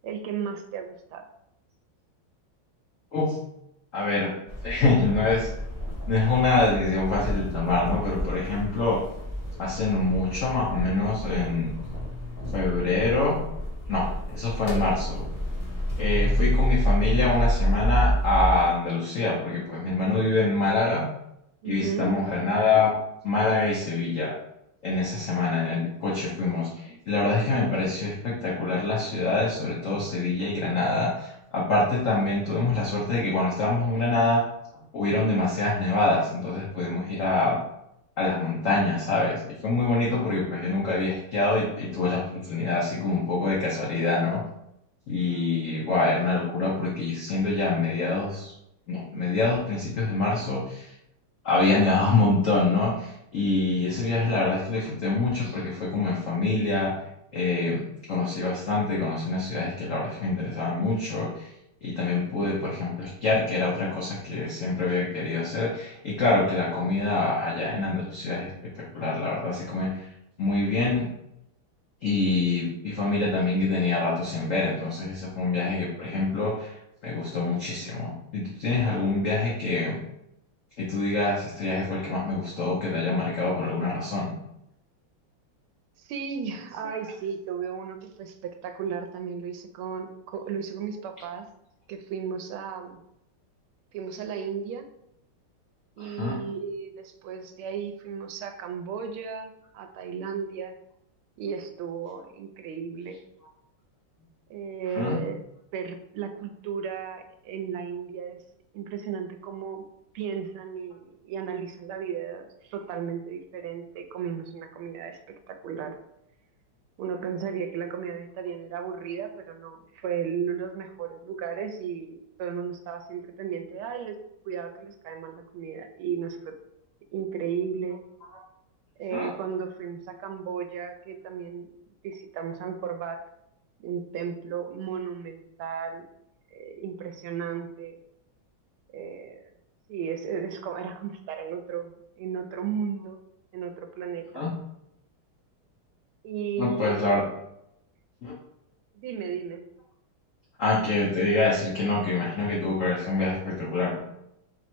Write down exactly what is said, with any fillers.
el que más te ha gustado. Uf, a ver, no es, no es una decisión fácil de tomar, ¿no? Pero por ejemplo, hace no mucho, más o menos en febrero, no, eso fue en marzo, eh, fui con mi familia una semana a Andalucía, porque pues mi hermano vive en Málaga y visitamos Granada, Málaga y Sevilla en esa semana, en el coche fuimos. Y la verdad es que me pareció espectacular las ciudades, sobre todo Sevilla y Granada. Aparte también tuvimos la suerte de que cuando estábamos en Granada hubieron demasiadas nevadas, entonces pudimos ir a, a las montañas, ¿sabes? Y fue muy bonito porque pues yo nunca había esquiado y, y tuve la oportunidad así como un poco de casualidad, ¿no? Y wow, era una locura porque siendo ya mediados, no, mediados, principios de marzo, había nevado un montón, ¿no? Y ese viaje la verdad es que lo disfruté mucho porque fue como en familia, eh, conocí bastante, conocí unas ciudades que la verdad es que me interesaban mucho y también pude, por ejemplo, esquiar, que era otra cosa que siempre había querido hacer. Y claro que la comida allá en Andalucía es espectacular, la verdad se come muy bien y mi familia también que tenía rato sin ver, entonces ese fue un viaje que, por ejemplo, me gustó muchísimo. ¿Y tú tienes algún viaje que... que tú digas, este viaje fue el que más me gustó o que te haya marcado por alguna razón? Sí, ay, sí, tuve uno que fue espectacular, también lo hice con, co- lo hice con mis papás, que fuimos a, fuimos a la India Ajá. y después de ahí fuimos a Camboya, a Tailandia y estuvo increíble. Ajá. Eh, ver la cultura en la India es impresionante cómo piensan y, y analizan la vida es totalmente diferente. Comimos una comida espectacular. Uno pensaría que la comida vegetariana era aburrida, pero no, fue uno de los mejores lugares y todo el mundo estaba siempre pendiente de, ay, les, cuidado que les cae mal la comida. Y nos fue increíble. Eh, Ajá. Cuando fuimos a Camboya, que también visitamos Angkor Wat, un templo monumental, eh, impresionante. Eh, sí, es, es como, era como estar en otro, en otro mundo, en otro planeta. Ajá. No, pues la Y verdad. dime, dime. Ah, que te iba a decir que no, que imagino que tuvo que haber sido un viaje espectacular.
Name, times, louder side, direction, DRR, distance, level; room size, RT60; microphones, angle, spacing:
voice 1, 0.0-1.3 21.6-22.1 45.3-45.4 86.0-91.5 91.9-93.0 93.9-94.9 96.0-100.7 101.4-103.2 104.5-105.4 105.7-108.4 108.7-109.8 110.1-115.9 117.0-126.6 127.1-128.0 129.0-131.7 132.0-133.2 133.8-136.1 136.5-138.0 138.9-139.4 139.9-143.2 143.5-144.5 146.2-147.2 148.9-149.7, right 7 dB, 85° right, 5 dB, 1.4 m, -34 dB
voice 2, 3.9-4.4 4.6-5.5 6.1-9.0 9.6-11.7 12.5-13.5 13.9-15.3 16.0-21.1 21.6-22.9 23.2-24.4 24.8-34.4 34.9-37.6 38.2-44.4 45.1-48.5 48.9-50.9 51.4-56.9 57.3-61.5 61.8-70.1 70.4-71.1 72.0-76.8 77.0-80.0 80.8-84.3 86.8-87.0 96.0-96.4 104.9-105.2 129.1-129.3 144.3-144.5 146.6-147.2 148.2-148.4 150.6-154.0, left 3 dB, 85° left, -3 dB, 0.7 m, -25 dB
sound 1, 4.5-18.6, equal, 25° left, 0.8 m, -28 dB
4.2 x 2.1 x 4.4 m, 0.79 s
omnidirectional pair, 2.3 m